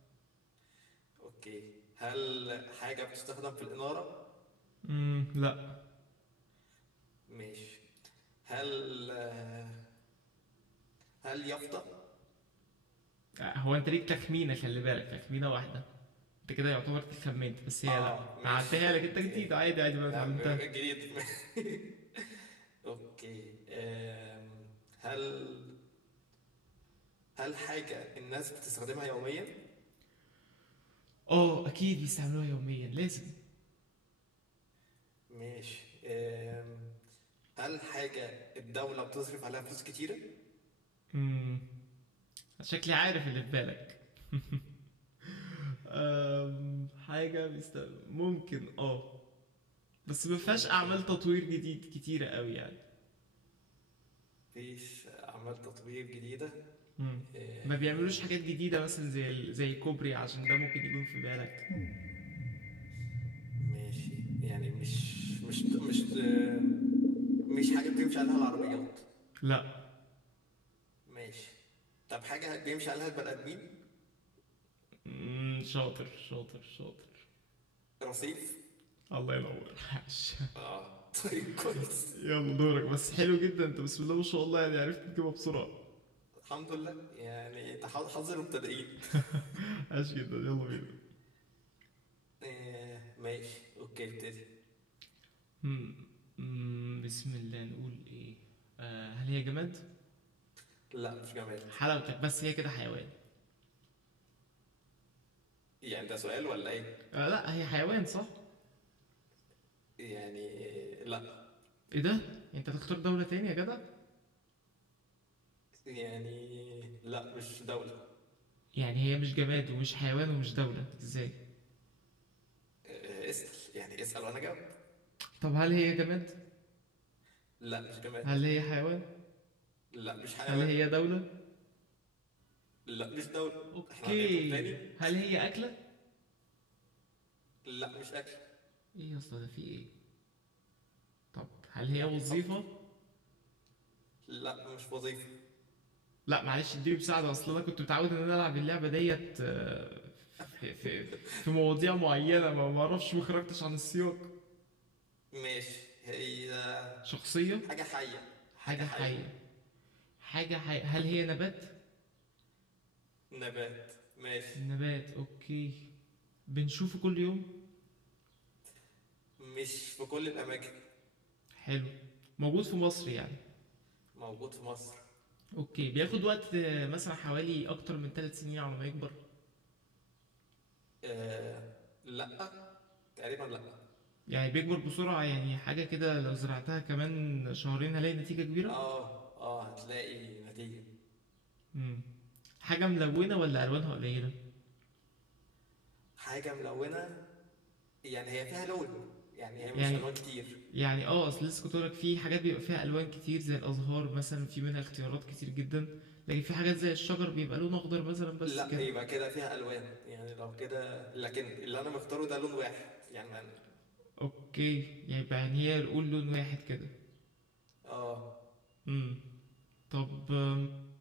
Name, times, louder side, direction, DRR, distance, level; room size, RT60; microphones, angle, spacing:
voice 1, 1.2-1.7 2.0-4.1 7.3-7.8 8.4-9.8 11.2-11.9 17.9-19.5 20.1-21.8 22.1-24.7 25.0-25.7 27.4-29.5 35.3-36.9 37.6-40.2 50.4-50.9 54.5-56.6 57.3-58.1 63.0-63.1 63.6-66.7 67.5-68.8 71.1-71.5 72.1-73.6 78.0-78.6 80.5-82.1 86.4-89.2 92.4-94.4 100.9-101.6 105.8-106.8 110.0-111.4 115.9-118.0 122.8-124.6 127.6-128.2 129.9-130.7 132.9-133.6 133.9-134.8 135.0-135.1 137.6-138.4 141.9-142.4 144.3-145.2 150.8-151.4 155.3-157.0 157.7-158.2 158.5-159.1 163.3-164.6 169.4-170.7 174.1-175.0 181.0-181.6 182.0-182.5 183.2-183.6 188.6-189.1 189.4-190.8 196.2-197.2 198.0-199.1 199.4-200.6 208.4-213.8 217.8-218.2, right 1 dB, 30° right, -1 dB, 4.2 m, -42 dB
voice 2, 4.8-5.8 13.3-15.8 16.5-18.1 18.4-20.6 31.3-33.3 41.1-41.6 42.6-43.7 44.3-44.6 45.2-49.0 50.1-52.8 57.0-57.2 57.6-61.5 69.4-69.7 75.0-77.2 79.1-80.5 81.7-81.8 82.2-85.7 89.0-90.8 95.6-95.9 96.4-98.4 98.8-99.8 101.7-103.1 107.1-108.3 111.9-112.3 112.5-113.8 118.7-121.3 125.4-126.2 128.2-129.0 130.5-131.3 133.7-134.7 135.0-135.7 138.9-139.8 141.3-142.6 146.3-149.9 150.3-151.0 151.4-154.2 157.0-157.6 158.6-159.3 160.2-161.7 164.5-165.9 166.5-167.5 171.5-171.9 172.4-173.4 175.5-179.1 184.3-188.7 191.7-192.0 192.6-194.3 199.6-200.0 200.7-208.8 214.2-216.9 218.9-219.2 219.9-220.7, right 2 dB, 80° right, 6 dB, 1.4 m, -34 dB
sound 1, 60.4-68.9, left 2 dB, 50° left, 2.1 m, -34 dB
29.0 x 23.5 x 4.6 m, 1.0 s
head